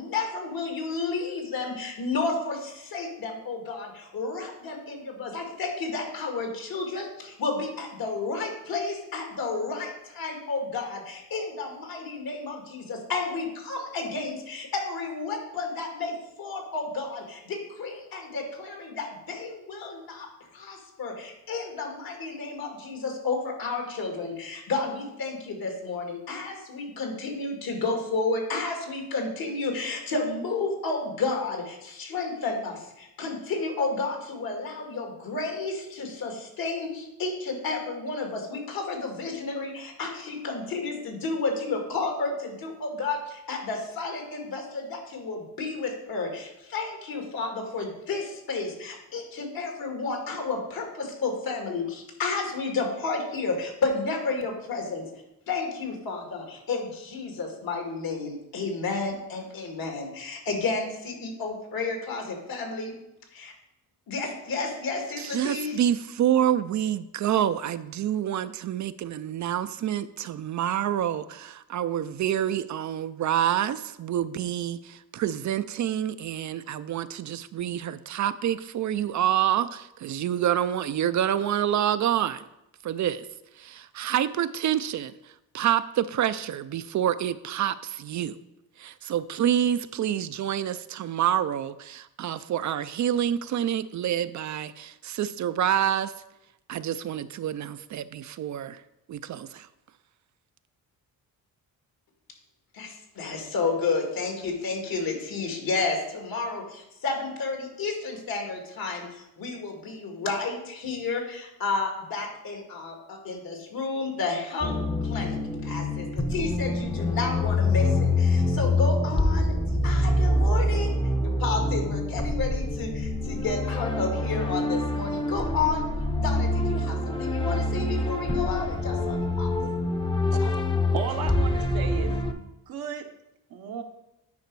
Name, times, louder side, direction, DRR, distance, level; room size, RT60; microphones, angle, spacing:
voice 1, 0.0-55.0 55.5-62.9 63.3-63.5 64.1-65.8 102.7-114.7 115.0-120.9 121.2-125.8 126.2-129.7 130.4-130.5, left 3 dB, 70° left, 2 dB, 2.1 m, -31 dB
voice 2, 65.2-82.4 82.8-83.3 83.6-88.4 88.8-96.1 96.7-98.8 99.1-99.7, right 10 dB, 55° right, 13 dB, 0.4 m, -27 dB
sound 1, 114.6-132.3, left 2 dB, 15° left, 0.7 m, -26 dB
voice 3, 130.9-132.2 132.7-133.1 133.5-133.8, right 7 dB, 75° right, 6 dB, 1.0 m, -34 dB
9.5 x 5.0 x 4.7 m, 0.88 s
cardioid pair, 95°, 36 cm